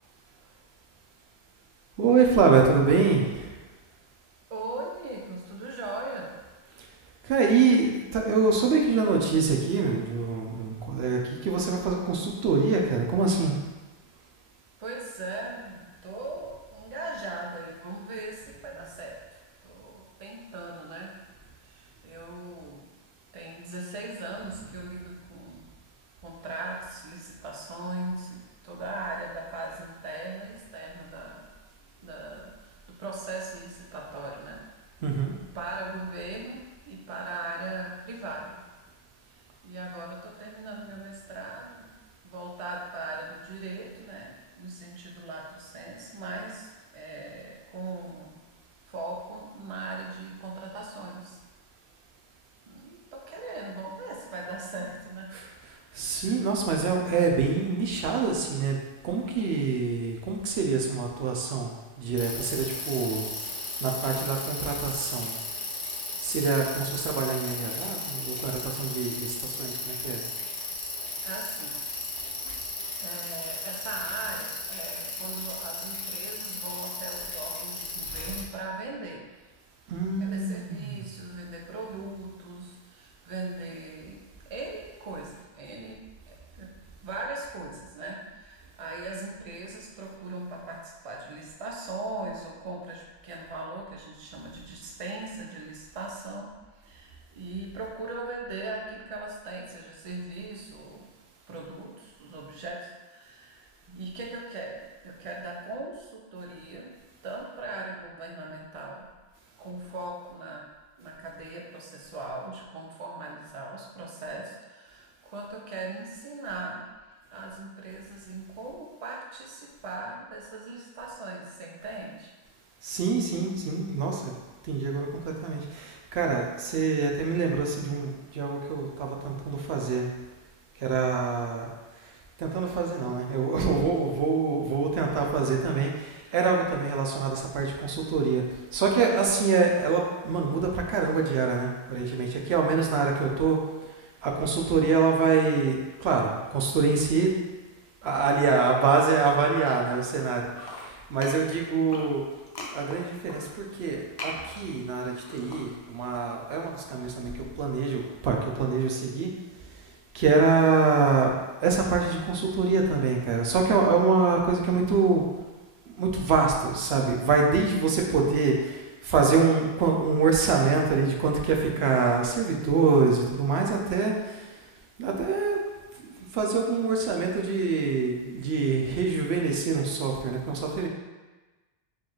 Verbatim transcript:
Oi, Flávia, tudo bem? Oi, Nicolas, tudo jóia? Cara, e tá- eu soube aqui da notícia aqui, meu, de um de um colega aqui, que você vai fazer consultoria, cara. Como assim? Pois é, tô engajada aí, vamos ver se vai dar certo. Tô tentando, né? Eu tenho dezesseis anos que eu lido com contratos, licitações, toda a área da casa interna e externa da, da- do processo licitatório, né? Uhum. Para o governo e para a área privada. E agora eu estou terminando meu mestrado, voltado para a área do direito, né, no sentido lato sensu, mas é, com foco na área de contratações. Estou querendo, vamos ver se vai dar certo, né? Sim, nossa, mas é, é bem nichado assim, né? Como que, como que seria assim, uma atuação direta? Seria tipo na parte da contratação? Seria como se fosse trabalhar em R H, ou contratação de licitações, como é que é? Assim, é, essa área é quando as empresas vão até os órgãos de governo para vender. Vender Hum, serviços, vender produtos, vender N coisa, N, várias coisas, né? Aí as empresas procuram para participar de licitações ou compras de pequeno valor, que a gente chama de dispensa de licitação, e procuram vender aquilo que elas têm, seja serviço, produtos, os objetos. E o que, que eu quero? Eu quero dar consultoria, tanto para a área governamental, com foco na, na cadeia processual, de como formalizar os processos, quanto eu quero ensinar as empresas em como participar dessas licitações, você entende? sim, sim, sim. Nossa, entendi agora completamente. Cara, você até me lembrou assim, de, um, de algo que eu tava tentando fazer, que era. Tentando fazer não, né? Eu, eu vou, vou, vou tentar fazer também. Era algo também relacionado a essa parte de consultoria. Só que assim, é, ela, mano, muda pra caramba de área, né? Aparentemente. Aqui, ao menos na área que eu tô, a consultoria ela vai. Claro, a consultoria em si, a, ali a base é avaliar, né, o cenário. Mas eu digo a grande diferença porque aqui na área de T I, uma, é um dos caminhos também que eu planejo, pá, que eu planejo seguir, que era essa parte de consultoria também, cara. Só que é uma coisa que é muito, muito vasto, sabe? Vai desde você poder fazer um, um orçamento ali de quanto que ia ficar servidores e tudo mais, até, até fazer algum orçamento de, de rejuvenescer um software, né? Porque um software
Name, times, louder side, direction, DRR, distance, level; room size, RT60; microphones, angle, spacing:
voice 1, 2.0-3.5 7.2-13.5 35.0-35.3 55.3-55.5 55.9-58.8 59.0-63.3 63.8-65.3 66.2-70.3 79.9-81.1 122.8-124.3 124.7-130.1 130.8-131.7 132.4-138.4 138.7-143.6 144.2-147.3 148.0-152.2 152.7-159.3 160.1-161.3 161.6-165.2 166.0-174.5 175.0-175.6 176.0-180.9, right 5 dB, 85° right, 1 dB, 0.8 m, -25 dB
voice 2, 4.5-6.3 14.8-21.2 21.6-22.9 23.3-25.8 26.2-31.4 32.0-34.6 35.5-38.6 39.6-41.9 42.2-48.4 48.9-51.4 52.7-55.3 56.2-56.4 71.2-71.8 73.0-79.2 80.2-84.2 84.5-86.7 87.0-101.1 101.5-104.8 105.0-106.9 107.2-109.1 109.6-110.6 111.0-116.8 117.3-122.3, right 2 dB, 45° right, -1 dB, 0.5 m, -39 dB
Bicycle, 62.2-78.4, left 2 dB, 55° left, 0.9 m, -35 dB
sound 1, 148.7-150.3 150.5-156.1, left 2 dB, 40° left, 0.3 m, -41 dB
4.6 x 2.4 x 3.0 m, 1.2 s
omnidirectional pair, 1.0 m